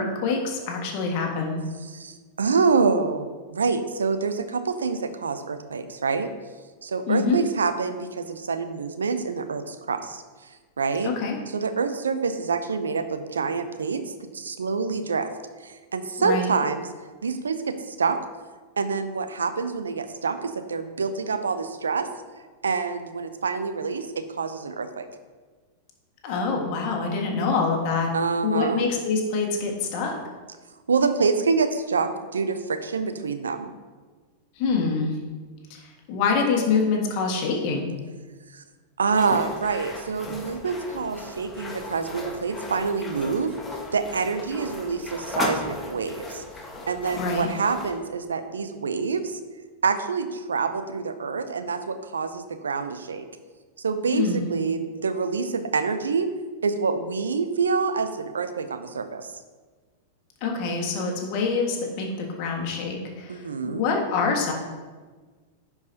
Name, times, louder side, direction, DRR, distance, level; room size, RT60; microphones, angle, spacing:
voice 1, 0.0-1.6 7.1-7.4 11.0-11.4 16.2-16.5 26.2-28.1 28.4-30.2 34.6-35.2 35.7-37.9 47.1-47.5 54.1-54.6 60.4-64.5, left 4 dB, 50° left, 1 dB, 1.5 m, -25 dB
voice 2, 1.9-6.3 6.8-10.2 10.8-11.1 11.5-15.3 15.6-16.9 17.2-18.2 18.8-22.1 22.6-25.1 28.1-28.9 30.9-33.7 38.5-38.6 39.0-43.5 43.9-46.4 46.9-49.4 49.8-53.2 53.8-56.3 56.6-59.3 63.3-63.8, right 5 dB, 85° right, 10 dB, 0.5 m, -26 dB
sound 1, 39.1-48.0, left 2 dB, 15° left, 1.2 m, -36 dB
10.5 x 4.7 x 2.7 m, 1.4 s
hypercardioid pair, 100°, 0 cm